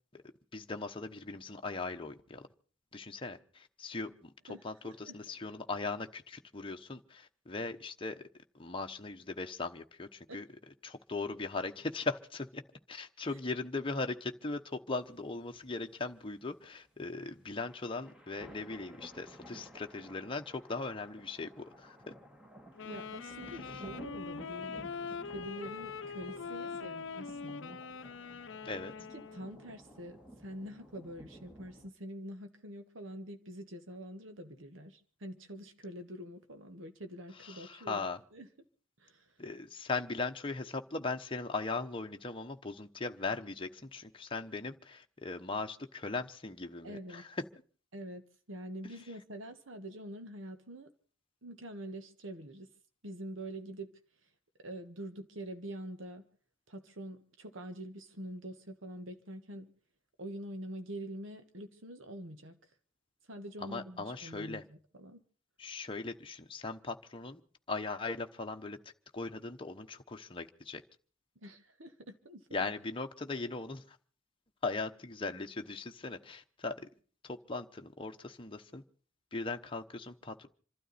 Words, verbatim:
Biz de masada birbirimizin ayağıyla oynayalım. Düşünsene. C E O, toplantı ortasında C E O'nun ayağına küt küt vuruyorsun ve işte maaşına yüzde beş zam yapıyor. Çünkü çok doğru bir hareket yaptın yani. Çok yerinde bir hareketti ve toplantıda olması gereken buydu. Ee, bilançodan ve ne bileyim işte satış stratejilerinden çok daha önemli bir şey bu. Ya aslında şey de olabilir. Kedilerin kölesiyiz ya aslında. Evet. Ki tam tersi sen ne hakla böyle bir şey yaparsın, senin buna hakkın yok falan deyip bizi cezalandırabilirler. Hani çalış köle durumu falan, böyle kediler kıl atıyor. Ha. Ee, Sen bilançoyu hesapla, ben senin ayağınla oynayacağım ama bozuntuya vermeyeceksin çünkü sen benim e, maaşlı kölemsin gibi mi? Evet. Evet. Yani biz mesela sadece onların hayatını mükemmelleştirebiliriz. Bizim böyle gidip e, durduk yere bir anda patron çok acil bir sunum dosya falan beklerken oyun oynama gerilme lüksümüz olmayacak. Sadece Ama onların ama başka şöyle olmayacak falan. şöyle düşün. Sen patronun ayağıyla falan böyle tık tık oynadığında onun çok hoşuna gidecek. Yani bir noktada yine onun hayatı güzelleşiyor. Düşünsene. Ta- toplantının ortasındasın. Birden kalkıyorsun, patron.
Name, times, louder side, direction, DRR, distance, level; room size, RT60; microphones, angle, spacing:
voice 1, 0.5-2.5 2.9-4.3 4.6-8.2 8.5-10.5 10.8-12.6 12.9-22.1 23.7-23.8 28.6-28.9 37.4-38.2 39.4-47.4 63.6-64.6 65.6-67.4 67.7-68.8 69.1-70.8 72.5-74.0 74.6-76.9 77.2-78.8 79.3-80.5, left 3 dB, 25° left, 4 dB, 1.0 m, -39 dB
voice 2, 4.5-5.2 10.3-10.4 22.8-24.9 25.3-27.8 29.1-38.1 38.3-38.5 39.0-39.3 46.8-47.2 47.9-50.9 51.4-52.7 53.0-53.9 54.6-56.2 56.7-59.7 60.2-62.6 63.3-64.6 65.0-65.2 71.4-72.5, right 1 dB, 70° right, 8 dB, 1.5 m, -45 dB
sound 1, 15.0-31.9, right 1 dB, 5° right, 1.6 m, -54 dB
Wind instrument woodwind instrument, 22.7-29.7, left 5 dB, 65° left, 0.7 m, -43 dB
27.5 x 12.5 x 4.2 m, 0.42 s
head